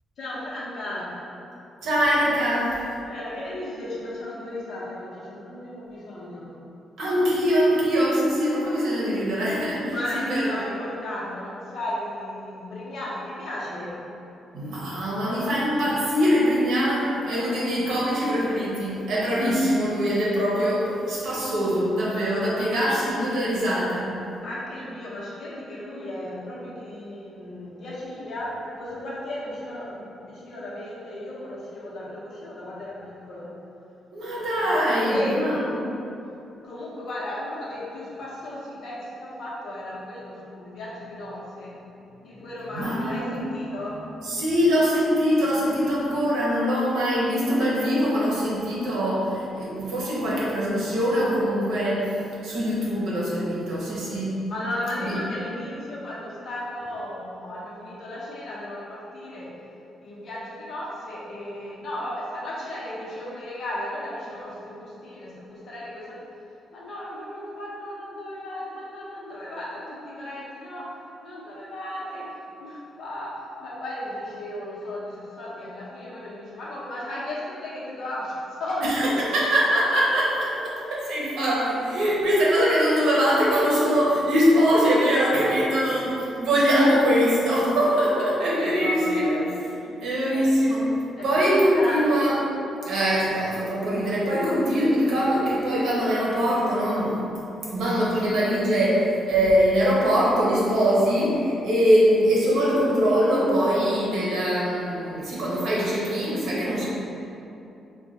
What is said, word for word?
Ciao Franca, Ciao Erika, guarda che hai visto che ci facciamo due risate oggi, ce n'ho proprio un po' bisogno. anch'io, anch'io, sì sì, ho proprio bisogno di ridere, Ma sì io vero. ecco intanto, non sai, Brignano ti piace? Mamma, mi fa impazzire Brignano, è uno dei miei comici preferiti, è bravissimo lui ed è proprio spassoso, davvero, da piegarsi in due delle risate. Anche il mio, ma ci credi che lui è proprio di, mh, di Acilia, questo quartiere vicino, vicino da me che io conoscevo da- lo conoscevo da quando era piccolo. Ma dai, Sì. ma Comunque, guarda, uno dei più spassosi pezzi che ho fatto era quello sul viaggio di nozze, I due Ma romani. L'hai sentito? sì, l'ho sentito, l'ho sentito ancora, non l'ho mai visto dal vivo, ma l'ho sentito eh, forse in qualche trasmissione o comunque su YouTube l'ho sentito, sì sì. Ma no, ma Mi- infatti all'inizio, quando stanno, hanno finito la cena, devono partire in viaggio di nozze e no, vabbè, stanno a cena e ricevono i regali. Allora ricevono queste bustine, queste bustarelle con i soldi. Ma no, non vi preoccupate, no, non dovevate, ma no, non dovevate, e tutti i parenti, no, non dovevate, ma va, ma poi ricevevano soldi su soldi e alla fine quello gli dice, ma come, ma hai chiesto te che ti dovevamo i soldi? Sì, infatti, queste cose che non dovevate quando sono gli sposi, è vero che mettono vogliamo questo. È No, verissimo, vabbè. è verissimo. E Poi poi tra... continua, eh, fa troppo ridere, poi continua, mi ricordo che poi vanno all'aeroporto, no? Vanno con le valigie eh, in aeroporto, gli sposi, e, e sono al controllo poi del... Sì, quando fai il check-in, sai che non si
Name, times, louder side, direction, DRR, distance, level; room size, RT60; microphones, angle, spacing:
voice 1, 0.2-1.2 3.0-6.5 9.8-14.0 22.2-22.9 24.4-33.6 34.6-35.7 36.6-41.8 42.2-44.4 54.4-59.7 60.0-66.2 66.7-71.0 71.2-79.3 85.1-85.9 88.8-89.5 90.3-90.5 91.2-92.2, left 1 dB, 50° left, -6 dB, 0.8 m, -35 dB
voice 2, 1.8-2.8 7.0-10.7 14.5-24.2 34.1-35.8 42.7-43.4 44.2-52.1 52.4-54.4 55.1-55.2 78.8-89.4 90.0-90.9 91.2-92.4 92.8-97.1 97.7-106.9, equal, 70° right, -6 dB, 1.0 m, -23 dB
3.7 x 2.3 x 4.1 m, 2.8 s
cardioid pair, 170°, 0 cm